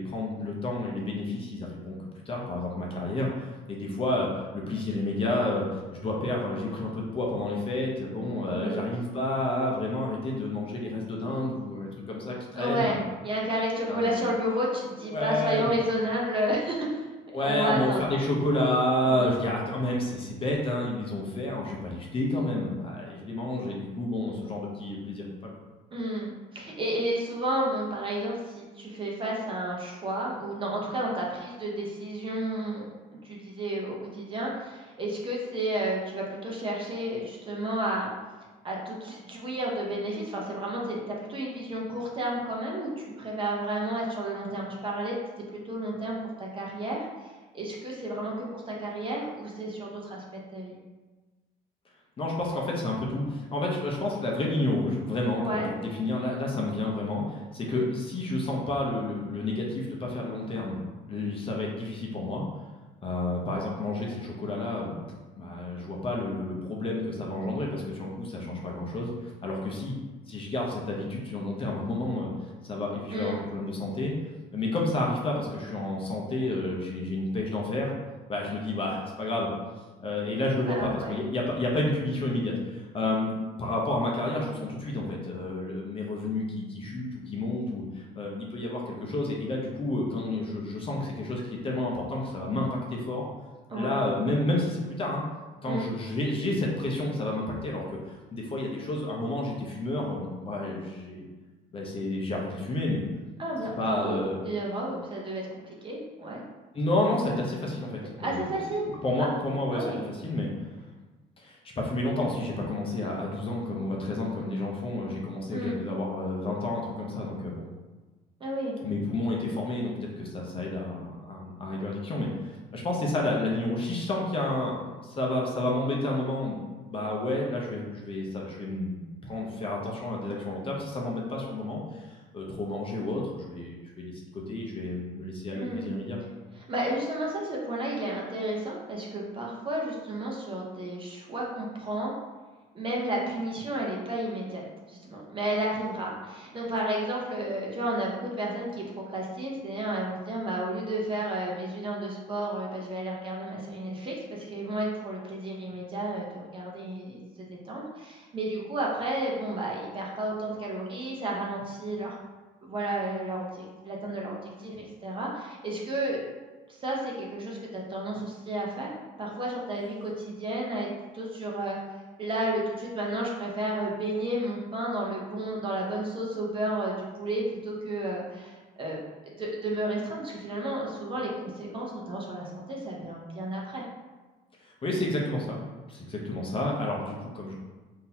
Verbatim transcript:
Prendre le temps et les bénéfices, ils arriveront que plus tard, par exemple ma carrière. Et des fois, heu, le plaisir immédiat, heu, je dois perdre, j'ai pris un peu de poids pendant les fêtes, bon, heu, j'arrive pas à vraiment arrêter de manger les restes de dinde ou, heu, des trucs comme ça qui traînent. Ouais, il y a un carré chocolat sur le bureau, tu te dis: «Bah, soyons Ouais. raisonnables, on Ouais, va on m'a offert attendre». des chocolats, je dis: «Ah quand même, c'est c'est bête, hein, ils me les ont offerts, je vais pas les jeter quand même». Allez, je les mange et du coup, bon, ce genre de petit plaisir coupable. Mmh et et souvent, bon, par exemple, si tu fais face à un choix ou dans en tout cas dans ta prise de décision, tu disais au quotidien, est-ce que c'est, heu, tu vas plutôt chercher justement à à tout de suite jouir de bénéfices? Enfin, c'est vraiment tu as plutôt une vision court terme quand même ou tu préfères vraiment être sur le long terme? Tu parlais que c'était plutôt long terme pour ta carrière. Est-ce que c'est vraiment que pour ta carrière ou c'est sur d'autres aspects de ta vie? Non, je pense qu'en fait, c'est un peu tout. En fait, je je pense que la vraie ligne rouge, vraiment, pour Ouais. pour définir, là là, ça me vient vraiment, c'est que si je sens pas le le le négatif de pas faire le long terme, heu, ça va être difficile pour moi. Heu, par exemple, manger ces chocolats-là, heu, bah, je vois pas le le le problème que ça va engendrer parce que sur le coup, ça change pas grand-chose. Alors que si, si je garde cette habitude sur le long terme, à un moment, heu, ça va et puis je vais avoir Mmh. des problèmes de santé. Mais comme ça arrive pas parce que je suis en santé, heu, j'ai j'ai une pêche d'enfer, bah, je me dis: «Bah, c'est pas grave». Heu et là, je le vois pas Ah parce qu'il y a ouais. il y a pas il y a pas une punition immédiate. Hem, par rapport à ma carrière, je le sens tout de suite en fait, heu, le mes revenus qui qui chutent ou qui montent ou, heu, il peut y avoir quelque chose et et là du coup, heu, quand je je sens que c'est quelque chose qui est tellement important que ça va m'impacter fort, là, Ouais. heu, même même si c'est plus tard, hein, quand Mmh. je j'ai j'ai cette pression que ça va m'impacter alors que des fois il y a des choses à un moment j'étais fumeur, bon, bah, j'ai bah, c'est j'ai arrêté de fumer mais Ah c'est bien, pas, bravo heu et heu, bravo, ça devait être compliqué, ouais. non, non, ça a été assez facile en fait, Ah, c'est heu, facile? pour moi Ah, pour moi, ouais, ah ça a été ouais. facile mais j'ai pas fumé longtemps si, j'ai pas commencé à à douze ans comme ou à treize ans comme des gens le font, heu, j'ai commencé, je Mmh. devais avoir, heu, vingt ans, un truc comme ça donc heu, bon. Ah oui. Mes poumons étaient formés donc peut-être que ça ça aide à à à réduire l'addiction mais je pense c'est ça la la ligne rouge. Si je sens qu'il y a un ça va ça va m'embêter un moment, bah, ouais, là je vais je vais ça je vais me prendre faire attention à des actions à long terme. Si ça m'embête pas sur le moment, heu, trop manger ou autre, je vais je vais laisser de côté et je vais me laisser aller au plaisir Mmh. immédiat. Bah, justement ça, ce point-là, il est intéressant parce que parfois justement sur des choix qu'on prend, même la punition, elle est pas immédiate justement, mais elle arrivera. Donc par exemple, heu, tu vois, on a beaucoup de personnes qui procrastinent, c'est-à-dire elles vont se dire: «Bah, au lieu de faire, heu, mes une heure de sport, heu, bah, je vais aller regarder ma série Netflix» parce qu'elles vont être pour le plaisir immédiat, heu, de regarder et se détendre. Mais du coup après, bon, bah, ils perdent pas autant de calories, ça ralentit leur voilà, heu, leur object l'atteinte de leur objectif et cetera. Est-ce que ça, c'est quelque chose que tu as tendance aussi à faire? Parfois sur ta vie quotidienne, à être plutôt sur, heu, là, le tout de suite maintenant, je préfère, heu, baigner mon pain dans le bon dans la bonne sauce au beurre, heu, du poulet plutôt que, heu heu, de de me restreindre parce que finalement, souvent les conséquences, notamment sur la santé, ça vient bien après. Oui, c'est exactement ça. C'est exactement ça. Alors du coup, comme je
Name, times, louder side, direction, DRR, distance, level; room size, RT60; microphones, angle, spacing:
voice 1, 0.0-13.0 13.9-14.2 15.1-15.7 17.3-25.5 52.2-60.8 61.1-62.4 63.0-69.9 70.3-74.1 74.5-77.9 78.3-79.5 80.0-93.3 93.7-95.2 95.6-101.3 101.7-103.0 103.8-104.4 106.7-108.5 109.0-109.9 110.2-110.7 111.4-117.6 118.8-126.6 126.9-136.2 184.6-185.6 185.9-187.5, left 2 dB, 35° left, -1 dB, 0.7 m, -30 dB
voice 2, 8.5-8.9 12.6-17.1 17.4-18.1 19.0-19.3 25.9-38.1 38.6-45.2 45.5-50.8 55.4-55.7 57.7-57.9 73.1-73.4 80.7-81.2 93.7-94.0 95.7-95.9 103.4-106.4 108.2-108.9 109.2-109.4 109.7-110.0 115.5-115.8 118.4-118.8 135.5-135.9 136.6-142.1 142.7-162.1 162.6-166.2 166.8-171.8 172.2-183.8, right 1 dB, 30° right, -2 dB, 0.8 m, -32 dB
3.6 x 2.7 x 2.8 m, 1.2 s
cardioid pair, 110°, 17 cm